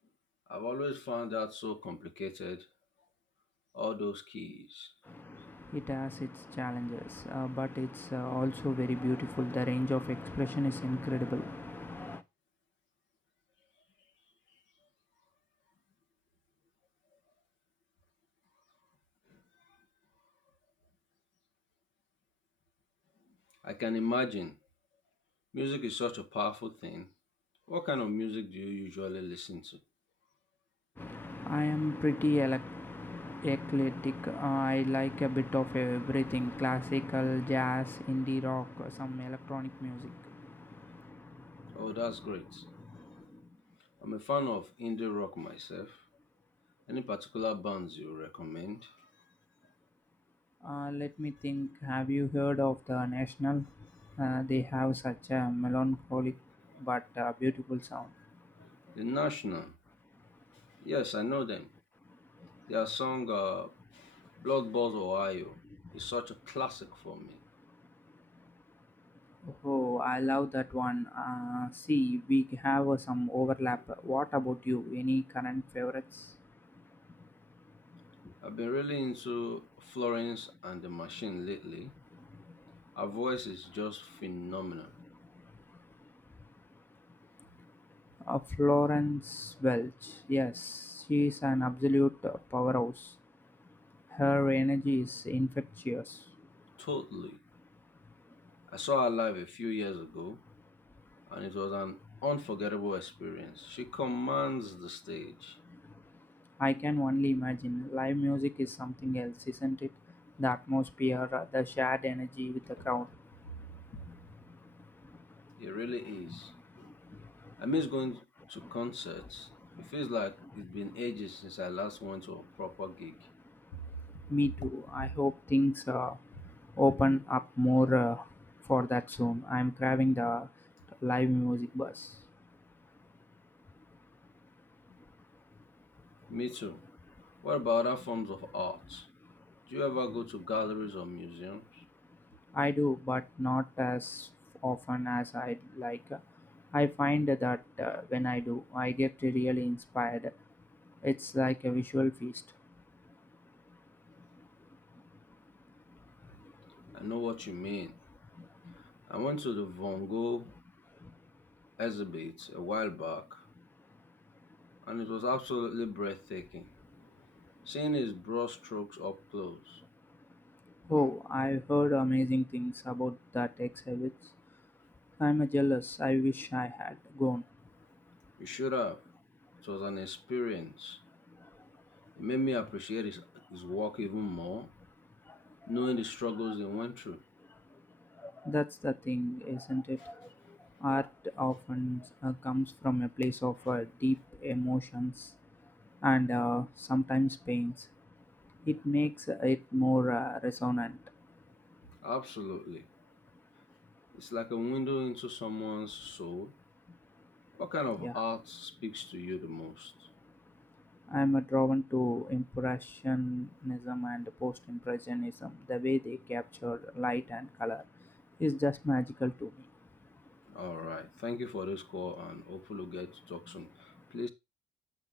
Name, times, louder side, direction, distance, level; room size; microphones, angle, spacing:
voice 1, 0.5-2.7 3.7-4.9 23.6-24.5 25.5-27.1 27.7-29.8 41.7-42.6 44.0-46.0 46.9-49.1 58.6-59.7 60.8-61.7 62.7-65.6 65.9-67.4 78.4-81.9 83.0-84.9 96.8-97.4 98.7-100.4 101.3-105.6 113.9-114.0 115.6-116.5 116.8-116.9 117.6-118.2 118.5-119.5 119.8-123.2 136.3-136.8 137.4-139.1 139.7-141.8 156.9-157.9 158.8-160.5 161.8-163.5 164.9-166.7 167.6-169.8 170.9-171.0 178.4-179.0 179.6-181.0 182.2-183.2 183.5-184.7 185.7-187.2 202.0-202.8 204.2-206.5 207.5-210.1 220.5-224.3, left 3 dB, 70° left, 1.6 m, -36 dB
voice 2, 5.0-12.2 31.0-42.0 42.6-43.4 50.6-59.0 60.8-60.9 62.1-62.7 64.2-64.5 65.8-66.0 67.7-67.8 68.1-68.5 69.3-78.4 81.1-81.2 82.1-83.0 84.4-84.5 85.1-93.2 93.6-96.8 98.2-98.5 101.1-101.4 105.6-115.7 116.3-117.6 118.6-118.8 119.2-119.9 120.8-121.0 122.4-122.6 123.3-132.7 133.0-133.1 133.7-134.0 135.0-136.4 137.2-137.5 139.2-139.7 141.8-150.4 150.8-152.6 152.9-157.1 158.3-158.9 160.9-161.2 163.8-164.1 164.7-164.8 166.9-167.0 167.4-167.5 170.1-174.6 175.2-177.7 178.1-178.2 179.5-179.6 181.1-182.1 183.6-183.8 185.2-185.7 186.4-186.9 187.4-198.1 198.4-201.8 206.9-207.3 208.0-208.1 210.0-210.4 210.7-220.6 223.9-224.1, left 1 dB, 10° left, 0.6 m, -33 dB
7.2 x 5.8 x 3.9 m
cardioid pair, 90°, 20 cm